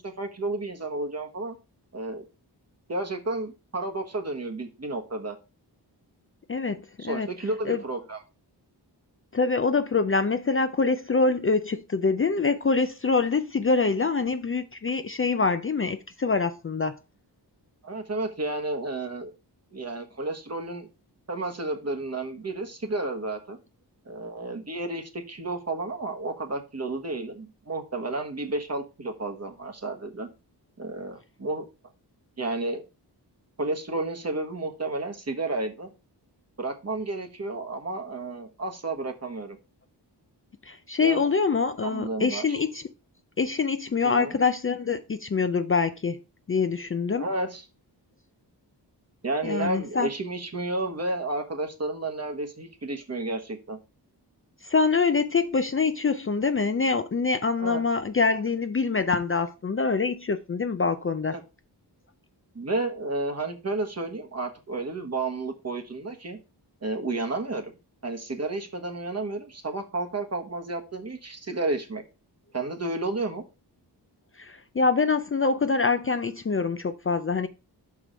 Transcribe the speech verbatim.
sefer kilolu bir insan olacağım falan. Ee, gerçekten paradoksa dönüyor bir, bir noktada. Evet, Sonuçta evet. kilo da bir E, problem. Tabii o da problem. Mesela kolesterol e, çıktı dedin ve kolesterolde sigarayla hani büyük bir şey var değil mi? Etkisi var aslında. Evet evet yani e, yani kolesterolün temel sebeplerinden biri sigara zaten. E, diğeri işte kilo falan ama o kadar kilolu değilim. Muhtemelen bir beş altı kilo fazla var sadece. E, bu yani kolesterolün sebebi muhtemelen sigaraydı. Bırakmam gerekiyor ama e, asla bırakamıyorum. Şey Biraz oluyor mu? e, bağımlılığım Eşin var. iç eşin Hı içmiyor, hı. arkadaşların da içmiyordur belki diye düşündüm. Evet. Yani Yani ner- sen eşim içmiyor ve arkadaşlarım da neredeyse hiçbiri içmiyor gerçekten. sen öyle tek başına içiyorsun değil mi? Ne ne Evet. anlama geldiğini bilmeden de aslında öyle içiyorsun değil mi balkonda? Ve e, hani şöyle söyleyeyim artık öyle bir bağımlılık boyutunda ki e, uyanamıyorum. Hani sigara içmeden uyanamıyorum. Sabah kalkar kalkmaz yaptığım ilk iş sigara içmek. Sende de öyle oluyor mu? Ya ben aslında o kadar erken içmiyorum çok fazla. Hani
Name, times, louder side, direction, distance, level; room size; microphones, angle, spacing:
voice 1, 0.0-1.6 1.9-2.2 2.9-5.4 7.0-8.2 17.8-19.3 19.7-20.9 21.3-23.6 24.0-30.3 30.8-31.6 32.4-32.8 33.6-35.9 36.6-39.6 41.0-41.3 41.8-42.6 44.0-44.4 47.1-47.6 49.2-53.8 57.6-57.8 61.3-61.4 62.5-66.4 66.8-67.8 68.0-72.0 72.5-73.4, right 2 dB, 40° right, 1.3 m, -31 dB
voice 2, 6.5-7.3 7.7-7.8 9.3-17.0 40.7-42.8 43.4-46.2 46.5-47.3 49.4-50.1 54.6-61.4 74.4-77.5, left 4 dB, 30° left, 0.5 m, -25 dB
5.9 x 4.8 x 5.0 m
wide cardioid pair, 105°, 41 cm